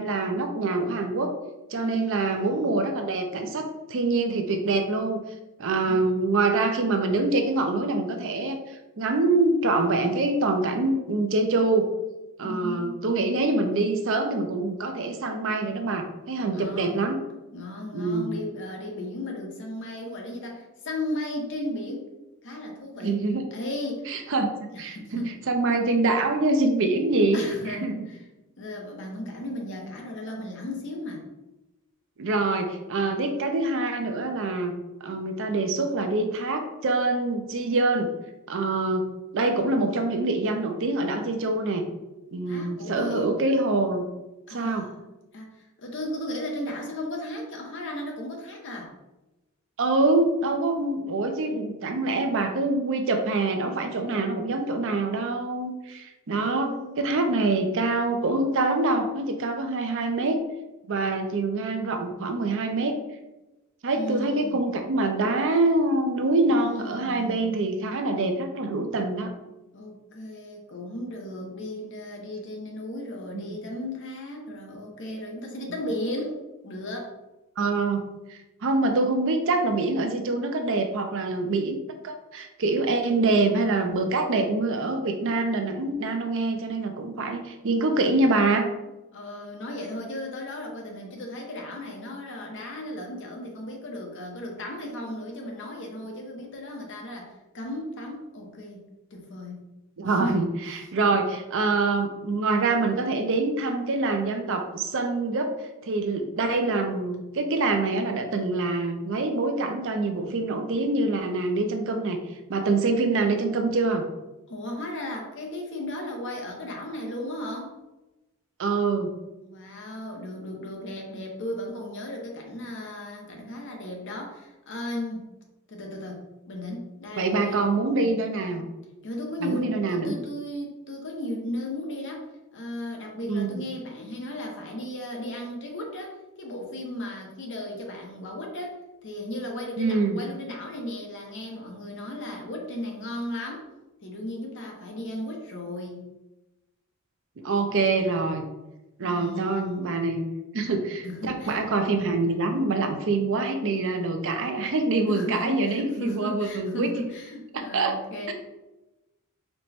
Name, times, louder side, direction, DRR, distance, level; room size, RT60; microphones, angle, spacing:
voice 1, 0.0-1.4 1.7-5.2 5.6-8.6 9.0-11.9 12.4-17.2 17.9-18.3 23.0-23.4 24.1-24.5 24.8-25.2 25.5-28.1 32.2-34.7 35.0-38.1 38.5-39.1 39.3-41.8 42.3-44.0 44.5-44.9 49.8-60.4 60.9-63.0 63.8-69.3 73.3-73.6 77.6-78.0 78.3-81.8 82.0-88.7 100.0-105.5 105.8-112.2 112.5-114.1 118.6-119.1 127.2-128.6 129.4-130.1 133.3-133.6 139.8-140.2 147.4-148.5 149.0-150.2 150.5-156.9 157.5-157.9 158.3-158.4, right 3 dB, 60° right, 5 dB, 0.5 m, -25 dB
voice 2, 1.8-2.9 5.7-6.4 12.4-12.9 16.4-17.1 17.5-22.1 22.4-23.2 23.5-24.1 24.7-25.3 27.3-28.2 28.6-31.2 42.5-43.4 44.5-45.0 45.3-48.9 56.4-57.0 63.9-64.6 66.5-67.6 69.7-77.1 89.1-98.8 99.1-99.6 100.1-100.8 114.5-117.8 119.4-125.2 125.7-127.6 128.0-128.2 129.0-132.3 132.5-143.7 144.0-146.1 149.0-149.9 151.0-151.7 155.1-158.3, left 1 dB, 60° left, 1 dB, 0.9 m, -35 dB
4.4 x 2.1 x 4.1 m, 1.0 s
head